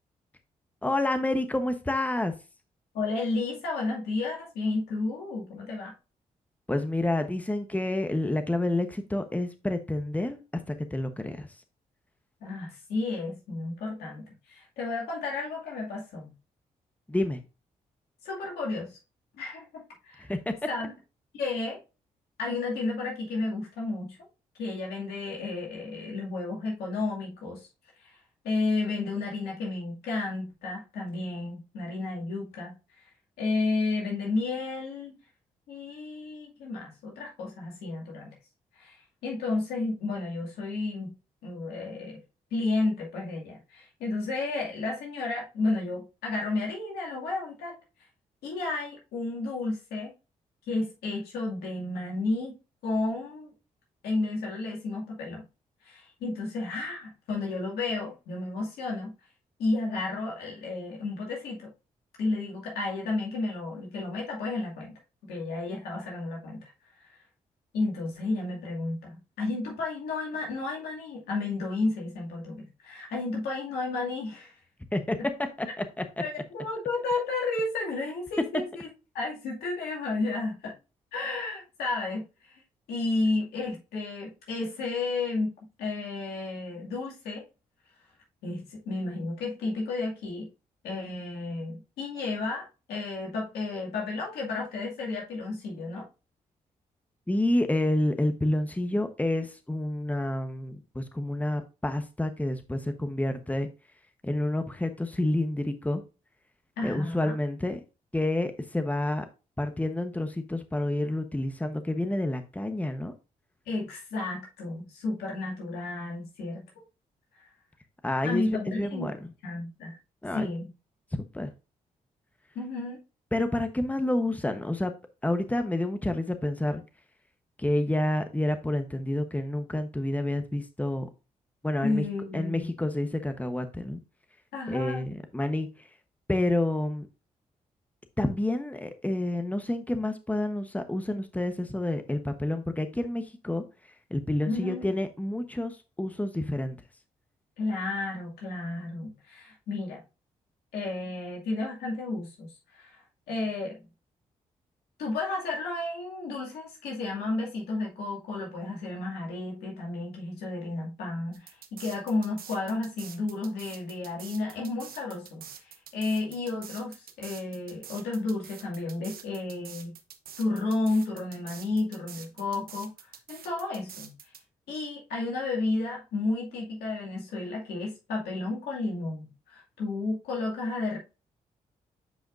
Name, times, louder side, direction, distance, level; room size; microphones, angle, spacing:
voice 1, 0.8-2.3 6.7-10.4 10.7-11.5 17.1-17.4 20.2-20.5 74.9-75.2 75.6-76.2 97.3-103.7 104.2-106.0 106.8-107.8 108.1-109.2 109.6-113.1 118.0-119.1 120.2-120.5 121.1-121.5 123.3-124.9 125.2-126.8 127.6-131.1 131.6-132.0 132.3-134.0 134.7-135.9 136.3-137.1 138.2-143.6 144.1-146.8, left 1 dB, 10° left, 1.0 m, -29 dB
voice 2, 2.9-5.9 12.4-16.3 18.2-19.0 19.4-20.2 20.7-20.9 21.3-21.8 22.4-24.2 24.6-27.7 28.0-28.1 28.4-32.7 33.4-35.2 35.7-38.3 38.8-39.0 39.2-41.1 41.4-42.2 42.5-47.8 48.4-50.1 50.7-52.5 52.8-53.5 54.0-55.4 55.9-59.1 59.6-61.7 62.2-66.7 67.7-74.5 76.2-78.9 79.1-80.7 81.1-82.6 82.9-85.5 85.8-87.4 88.4-90.5 90.8-96.0 106.8-107.3 113.7-116.6 117.4-117.5 118.2-119.1 119.4-120.0 120.3-120.7 122.5-123.0 131.8-132.7 134.5-135.1 144.5-144.9 147.6-150.0 150.7-153.0 153.3-153.8 155.0-169.9 170.4-174.1 174.7-181.0, left 3 dB, 85° left, 2.4 m, -32 dB
sound 1, 161.3-174.4, right 8 dB, 70° right, 1.0 m, -46 dB
9.3 x 4.9 x 2.6 m
supercardioid pair, 50°, 16 cm